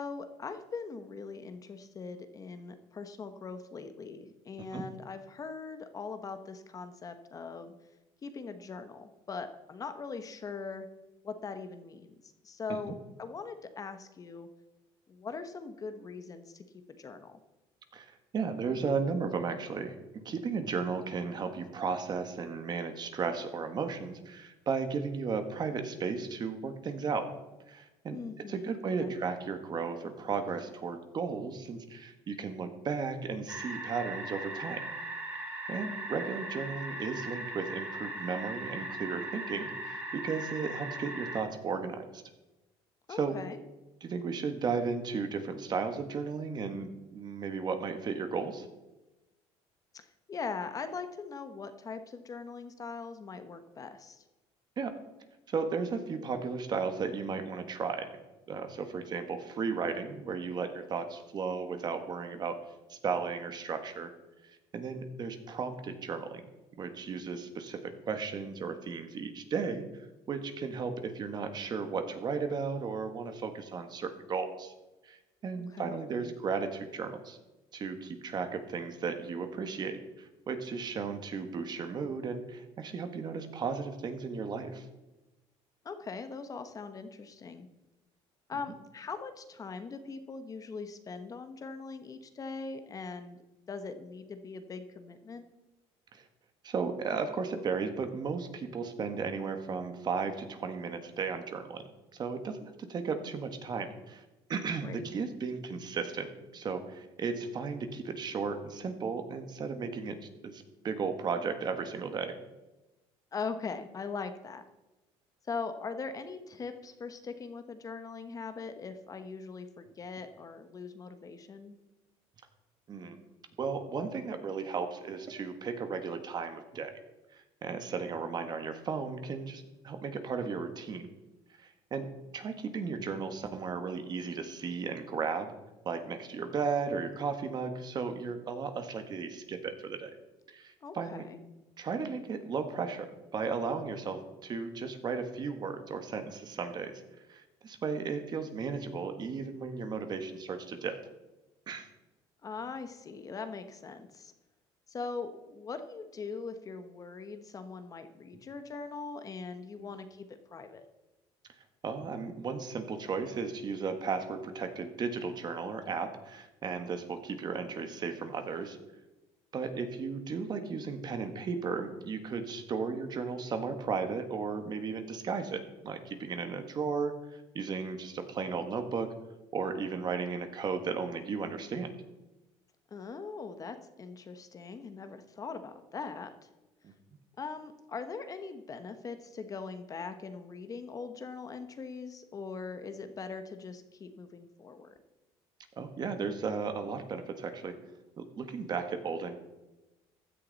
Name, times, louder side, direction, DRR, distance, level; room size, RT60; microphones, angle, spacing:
voice 1, 0.0-7.7 8.2-10.9 11.2-14.5 15.1-16.6 17.0-17.4 28.1-28.7 29.0-29.1 43.1-43.6 49.9-54.2 75.5-76.0 85.8-87.7 88.5-93.4 93.7-95.4 104.8-105.0 113.3-114.6 115.4-121.8 140.8-141.4 152.4-154.3 154.9-160.8 182.9-186.5 187.4-194.9, left 4 dB, 30° left, 9 dB, 1.1 m, -41 dB
voice 2, 17.9-27.3 27.7-34.8 35.7-42.2 43.1-43.3 44.0-48.7 54.8-54.9 55.5-58.1 58.5-62.5 62.9-64.1 64.7-66.4 66.8-69.8 70.3-74.7 75.0-75.2 75.4-77.4 77.7-84.9 96.1-96.2 96.6-101.8 102.1-104.2 104.5-110.2 110.4-112.4 122.9-123.2 123.6-126.9 127.3-131.1 131.6-135.5 135.8-140.1 140.5-141.3 141.8-147.0 147.3-151.0 151.7-151.9 159.8-159.9 161.8-168.8 169.5-179.1 179.5-181.9 186.8-186.9 195.8-197.8 198.2-199.4, right 5 dB, 40° right, 8 dB, 1.6 m, -35 dB
sound 1, 33.5-41.4, right 2 dB, 15° right, 4.9 m, -39 dB
15.5 x 10.5 x 4.1 m, 1.0 s
cardioid pair, 120°, 11 cm